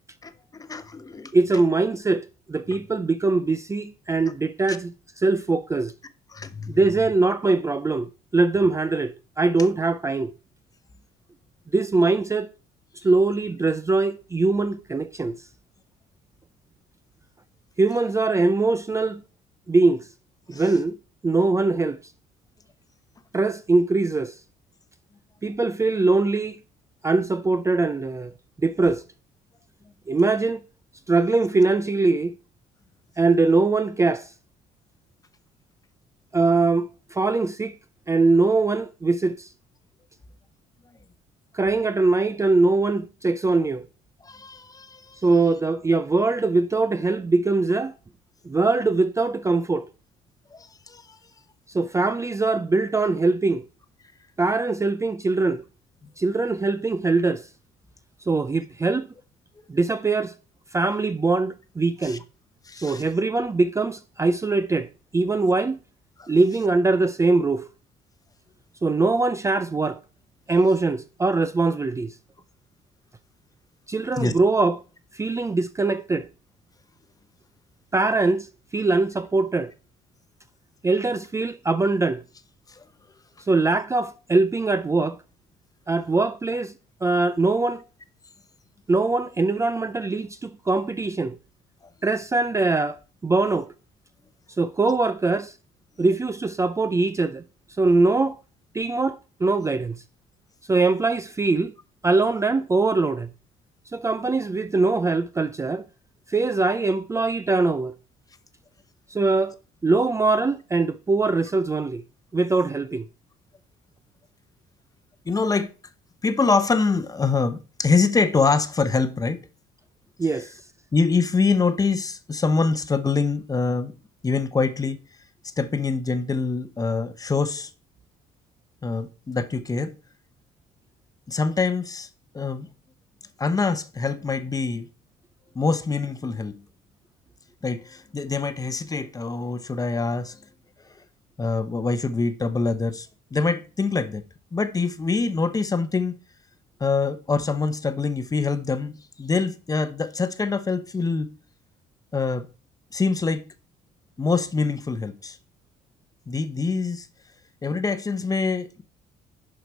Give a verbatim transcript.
It's a mindset. The people become busy and detached, self focused. They say, not my problem, let them handle it. I don't have time. This mindset slowly destroy human connections. Humans are emotional beings. When no one helps, stress increases. People feel lonely, unsupported, and uh, depressed. Imagine struggling financially and no one cares, um, falling sick and no one visits, crying at a night and no one checks on you. So the your world without help becomes a world without comfort. So families are built on helping, parents helping children, children helping elders. So if help disappears, family bond weaken. So everyone becomes isolated even while living under the same roof. So no one shares work, emotions, or responsibilities. Children Yes. grow up feeling disconnected. Parents feel unsupported. Elders feel abandoned. So lack of helping at work, at workplace, uh, no one, no one environmental leads to competition, stress and uh, burnout. So co-workers refuse to support each other. So no teamwork, no guidance. So employees feel alone and overloaded. So companies with no help culture face high employee turnover. So low moral and poor results only without helping. You know, like people often uh, hesitate to ask for help, right? Yes. If if we notice someone struggling, uh, even quietly, stepping in gentle uh, shows uh, that you care. Sometimes um unasked help might be most meaningful help, right? They, they might hesitate. Oh, should I ask? Uh, why should we trouble others? They might think like that. But if we notice something uh, or someone struggling, if we help them, they'll uh, th- such kind of helps will uh, seems like most meaningful helps. The, these everyday actions may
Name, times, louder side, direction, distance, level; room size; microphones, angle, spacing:
voice 1, 0.2-1.3 6.3-6.8 20.5-20.6 44.2-45.2 50.5-51.2 56.0-56.1 62.0-62.2 62.7-63.0 66.2-66.3 74.2-74.4 82.7-82.8 115.3-115.7 116.2-119.4 120.9-123.9 124.2-125.0 125.4-127.7 128.8-130.0 131.3-132.1 132.3-132.7 133.4-134.9 135.5-136.6 137.6-140.4 141.4-144.2 144.5-146.2 146.8-151.3 152.1-152.5 152.9-153.5 154.2-155.4 156.3-157.1 157.6-158.8, left 4 dB, 20° left, 0.9 m, -25 dB
voice 2, 1.3-5.9 6.7-10.3 11.7-12.5 13.0-15.5 17.8-19.2 19.7-20.1 20.5-21.0 21.2-22.1 23.3-24.4 25.4-26.6 27.0-28.3 28.6-29.0 30.1-30.6 31.1-32.3 33.2-34.3 36.3-37.8 38.1-39.5 41.5-43.8 45.2-47.9 48.4-49.9 51.7-53.6 54.4-55.6 56.2-57.5 58.3-59.1 59.7-60.3 60.7-62.2 62.8-65.8 66.3-67.7 68.8-70.0 70.5-72.2 73.9-74.8 75.1-76.3 77.9-78.5 78.7-79.7 80.8-82.2 83.5-85.2 85.9-86.7 87.0-87.8 88.9-91.3 92.0-93.7 94.6-95.6 96.0-97.4 97.8-98.4 98.7-100.0 100.7-101.7 102.0-103.3 103.9-105.8 106.3-107.9 109.1-109.6 109.8-112.0 112.3-113.0 120.2-120.6, right 3 dB, 15° right, 0.5 m, -22 dB
11.0 x 5.0 x 4.6 m
cardioid pair, 110°, 17 cm